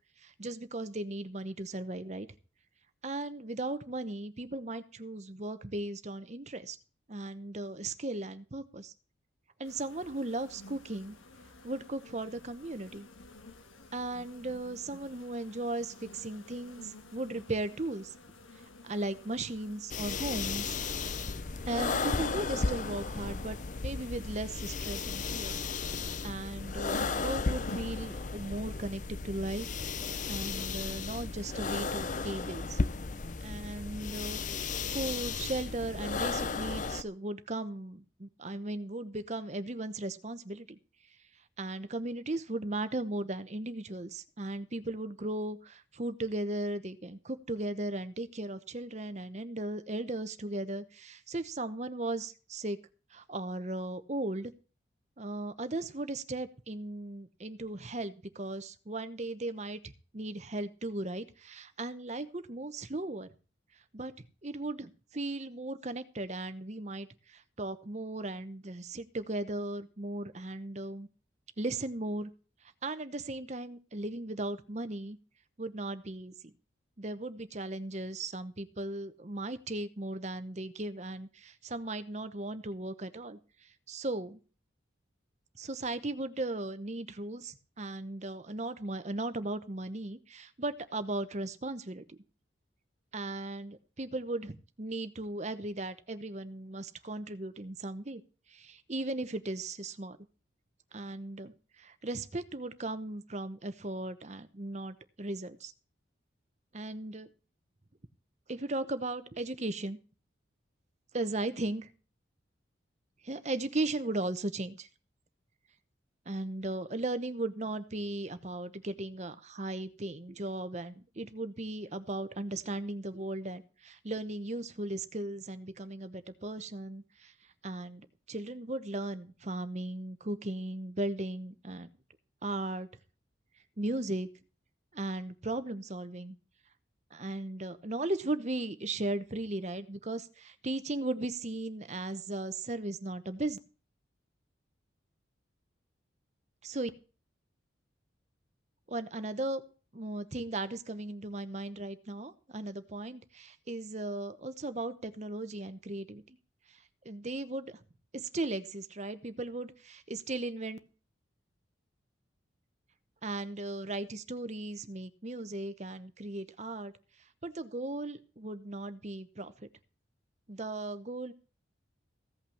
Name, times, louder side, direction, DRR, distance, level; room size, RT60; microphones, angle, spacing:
voice 1, 0.2-2.3 3.0-6.8 7.1-8.9 9.6-11.2 11.6-13.1 13.9-18.1 18.8-20.7 21.7-23.6 23.8-25.6 26.2-29.7 30.3-32.8 33.4-40.8 41.6-52.8 53.1-54.5 55.2-63.3 63.9-64.1 64.4-71.1 71.6-72.3 72.8-75.2 75.6-76.5 77.0-83.4 83.9-84.4 85.6-92.2 93.1-98.2 98.5-100.2 100.9-105.7 106.7-107.3 108.5-110.0 111.1-111.9 113.2-114.9 116.3-127.3 127.6-131.9 132.4-132.9 133.8-134.3 134.9-136.4 137.1-143.6 146.6-146.9 148.9-149.6 149.9-156.4 156.7-156.8 157.0-157.8 158.1-160.8 163.2-166.9 167.4-169.5 170.5-171.3, right 2 dB, 35° right, 12 dB, 0.9 m, -37 dB
sound 1, 9.6-28.2, left 2 dB, 90° left, 1.5 m, -52 dB
sound 2, 19.9-37.0, left 4 dB, 40° left, 0.6 m, -35 dB
15.5 x 5.8 x 7.1 m, 0.36 s
head